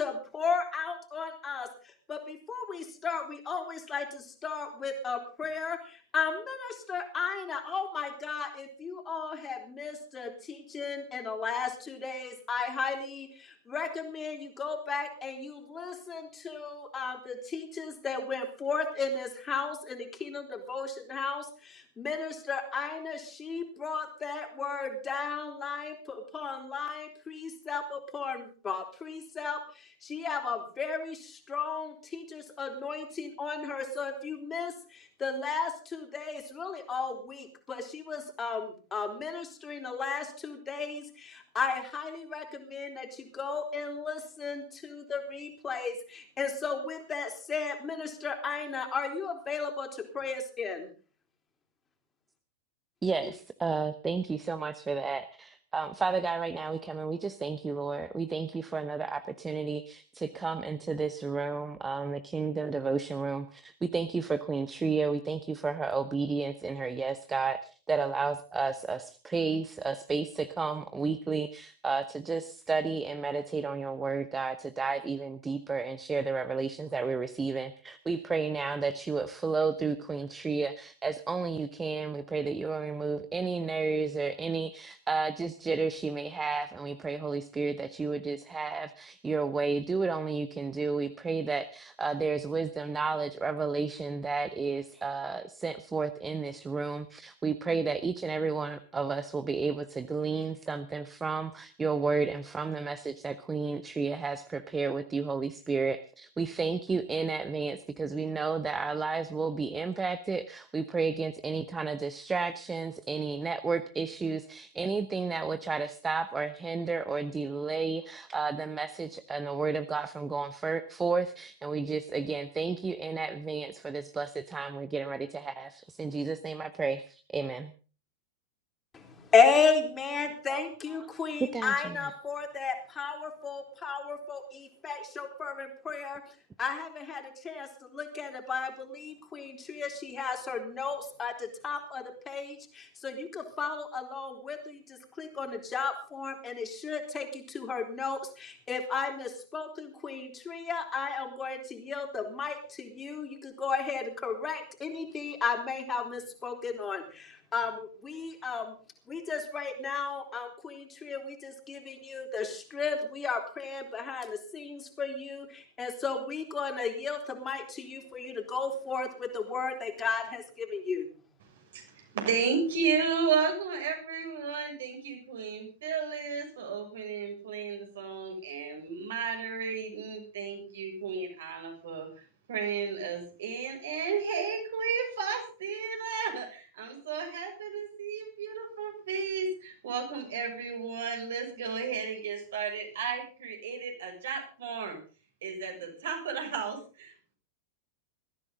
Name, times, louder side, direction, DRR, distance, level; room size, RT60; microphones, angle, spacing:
voice 1, 0.0-50.9 128.9-158.8 159.1-171.1, left 5 dB, 20° left, 4 dB, 4.0 m, -34 dB
voice 2, 53.0-127.7 130.5-130.6 131.5-132.0, right 4 dB, 15° right, 12 dB, 1.0 m, -32 dB
voice 3, 172.1-182.1 182.5-195.0 195.4-197.3, right 6 dB, 60° right, 3 dB, 6.7 m, -33 dB
20.5 x 15.0 x 3.9 m, 0.36 s
figure-of-eight pair, 90°, 0 cm